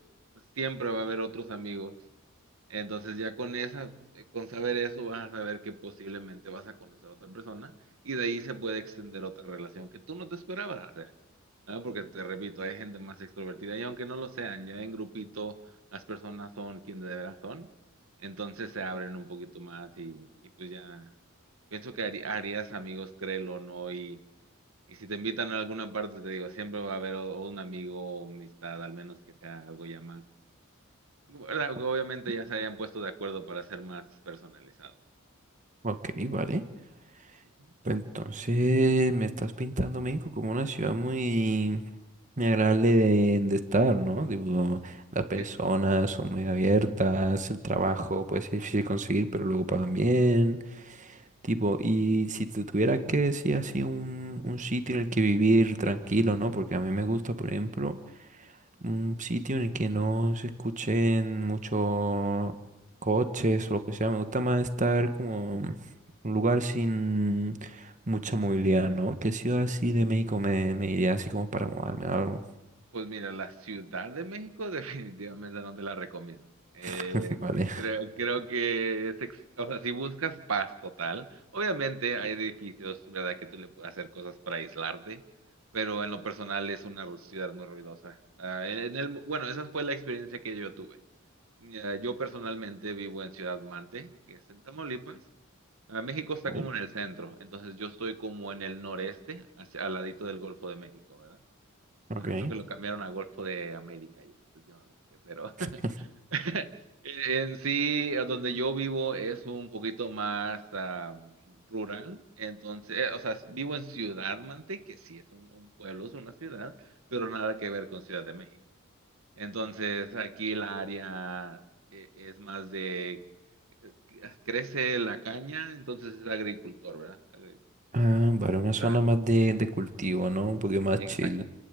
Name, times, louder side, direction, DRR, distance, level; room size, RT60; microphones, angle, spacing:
voice 1, 0.6-1.9 2.7-7.7 8.0-11.1 11.7-15.6 15.9-17.7 18.2-20.3 20.6-21.1 21.7-24.2 24.9-30.2 31.3-34.9 45.4-45.5 72.9-76.5 76.7-77.4 77.8-85.2 85.7-91.0 91.6-95.2 95.9-101.4 102.2-104.3 104.7-104.8 105.2-105.8 106.3-106.7 107.0-116.7 117.1-118.5 119.4-121.6 121.9-123.2 123.8-127.6 128.8-129.0 131.0-131.4, right 4 dB, 75° right, 10 dB, 1.3 m, -35 dB
voice 2, 35.8-36.6 37.8-41.8 42.4-58.5 58.8-62.5 63.0-65.8 66.2-72.4 76.8-77.9 96.5-96.6 102.1-102.5 127.9-131.4, right 1 dB, 35° right, 9 dB, 1.2 m, -27 dB
29.0 x 11.5 x 9.0 m, 1.0 s
head